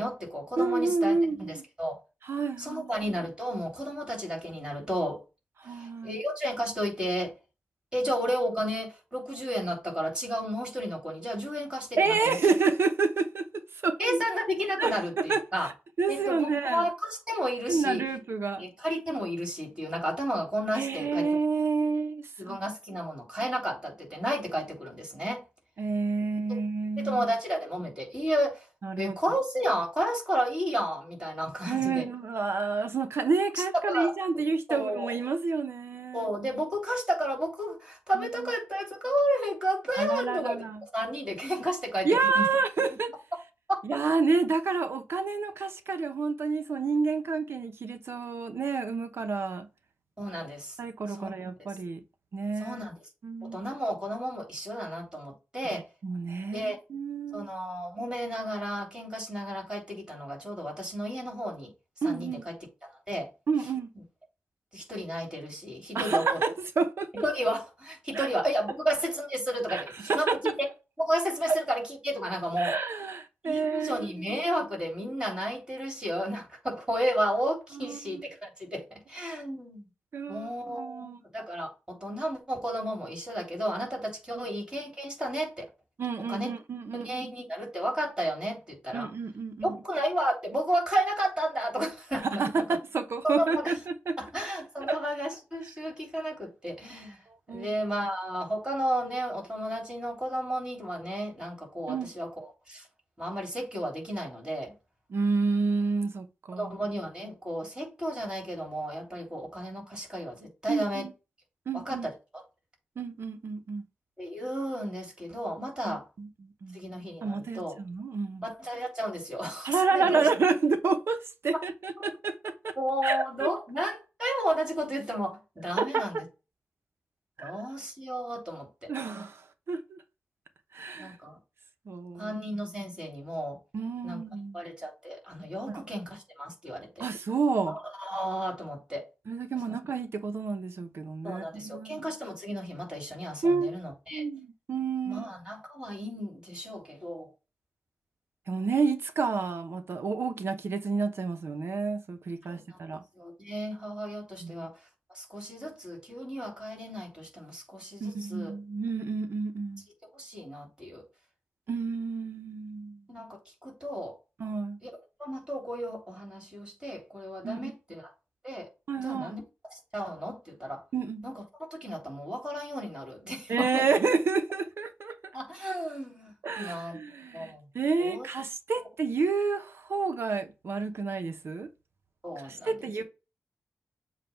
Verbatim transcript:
よってこう子供に伝えてるんですけど、はいはい。その場になると、もう子供たちだけになると、え、はい。よんじゅうえん貸しといて、え、じゃあ俺お金ろくじゅうえんなったから違うもう一人の子に、じゃあじゅうえん貸してっええ！てなってもそう計算ができなくなるっていうか、ですえっと、よね。本当は貸してもいる変なルし、ープが。え、借りてもいるしっていう、なんか頭が混乱して帰ってへえ、自分が好きなもの買えなかったって言って泣いて帰ってくるんですね。えで、で、友え。達らで揉めて、いや、え、なるほど。返すやん、返すからいいやんみたいな感じはい、で。うわ、その、かね、返すからいいじゃんっていう人もいそう。ますよね。そう、で、僕貸したから僕食べたかったやつ買われへんかったあらやんとか言って、もららら。うさんにんで喧嘩して帰っいや。てくるんですよ。いやね、だからお金の貸し借りはほんとにそう、人間関係に亀裂をね、生むからそうなんです。さい頃そうからやっなんです。ぱり、ね。そうなんです。大人うん。も子供も一緒だなと思って、もうね、で、うそん。の、揉めながら、喧嘩しながら帰ってきたのがちょうど私の家の方にさんにんでうんうん。帰ってきたので、うんうん。うん、で、ひとり泣いてるし、ひとり怒ってる。そう。ひとりはひとりは、いや、僕が説明するとか言って、ちょ待って聞いて、僕が説明するから聞いてとかなんかもう、え近所にえ。迷惑でみんな泣いてるしよ、なんか声は大きいしって感じで。うもん。う、だから大人も子供も一緒だけど、あなたたち今日いい経験したねって、うんうんうお金んうんうの原んうん。因になるって分かったよねって言ったら、うんうんうんうん。よくないわって、僕は買えなかったんだとか、なんかそこ。その場がその場が収拾きかなくって。で、まあ、他のね、お友達の子供にはね、なんかこううん。私はこう、ま、あんまり説教はできないのでうーん、そっ子供か。にはね、こう説教じゃないけども、やっぱりこうお金の貸し借りは絶対ダメ、うんうん。うんうん。分かったでしょうんうんうんうん。って言うんですけど、まうんたうんうんうん。次の日にあ、なまたやっちゃうると、の？うん。またやっちゃうんですよ。あらそれどうしららららら、どうして？もう、ど何回も同じこと言ってもダメなんです。どうしようと思って。なんか、そう。担任の先生にも、うーなんか言ん。われちゃって、あの、よくあら。喧嘩してますって言われあ、て、そう。ああと思って。それだけ、ま、そう。仲いいってことなんでしょうけどね。そうなんですよ。喧嘩しても次の日また一緒に遊んでるので、うん、うん。うーん。まあ、仲はいいんでしょうけどでもね、いつかまた、お大きな亀裂になっちゃいますよね、そう繰り返そうしてたら。なんですよね。母親としうん。ては、ま、少しずつ、急には帰れないとしても少しうんうん。ずつうんうんうんうん。ついて欲しいなっていう。うーん。なんか聞くと、はい。いや、ママとこういうお話をして、これはダメっうん。てなって、はいじゃあなんではい。貸しちゃうのって言ったら、うんうん。なんかその時になったらもう分からんようになるって言われええ。て。なんか、ええ、どうし貸してよって言う方が悪くないです？そう貸してってゆなんです。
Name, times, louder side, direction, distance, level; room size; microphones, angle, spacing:
voice 1, 0.0-2.0 2.6-5.2 5.7-7.3 7.9-12.4 14.0-15.7 16.1-18.0 18.6-21.3 22.4-25.4 27.0-28.7 29.0-32.0 33.5-34.1 34.7-35.2 36.1-40.5 40.9-42.1 42.3-42.5 43.7-43.8 50.2-50.8 51.1-51.3 52.6-52.9 53.4-55.8 56.5-56.8 57.3-61.7 62.0-62.5 62.8-63.3 64.7-66.4 67.2-70.5 71.0-72.7 73.4-79.8 80.3-85.7 86.3-86.5 86.9-89.1 89.6-92.6 93.2-93.7 94.2-97.2 97.5-102.9 103.2-104.7 106.6-111.1 111.7-112.4 114.2-116.0 116.7-117.8 118.4-120.2 122.8-126.2 127.4-128.9 131.0-131.4 132.2-133.6 134.0-134.2 134.5-137.0 137.7-139.0 141.2-144.2 145.0-147.3 152.5-152.8 153.2-154.7 155.1-158.5 160.1-161.0 163.1-164.2 164.8-164.9 165.2-168.1 168.4-168.7 169.0-169.4 169.7-170.8 171.2-171.4 171.7-173.8 175.3-177.0 177.3-177.6 178.0-178.3 182.2-183.0, equal, 15° right, 3.3 m, -32 dB
voice 2, 0.6-1.5 2.2-2.9 5.6-6.2 12.0-13.5 13.8-14.2 14.8-15.7 16.0-16.9 17.7-18.6 20.7-22.6 25.8-27.3 28.8-29.2 31.7-36.3 38.1-38.5 40.0-40.8 42.0-43.1 43.8-49.7 50.8-52.0 52.3-52.8 53.2-53.6 55.7-57.5 62.0-62.4 63.5-63.9 65.9-67.1 68.1-68.3 69.7-70.4 71.5-71.6 72.6-74.0 77.8-78.3 80.1-81.2 84.4-84.5 86.0-87.3 88.9-89.8 92.4-94.1 94.8-95.0 97.5-97.7 101.9-102.1 105.1-106.8 110.7-111.1 111.7-112.1 113.0-113.8 115.8-116.8 117.2-118.4 119.6-122.7 123.0-123.5 125.8-126.0 127.4-127.5 128.9-129.4 129.7-130.0 130.7-131.2 131.9-132.3 133.7-134.6 135.7-135.8 137.0-137.7 139.3-142.0 143.4-143.8 144.1-145.3 148.5-153.0 154.4-154.7 158.0-159.8 161.7-163.0 164.4-164.8 167.4-167.7 168.9-169.3 170.9-171.2 173.5-175.2 176.4-181.7 182.4-183.0, right 4 dB, 60° right, 0.9 m, -29 dB
7.5 x 2.5 x 5.7 m
wide cardioid pair, 120°, 5 cm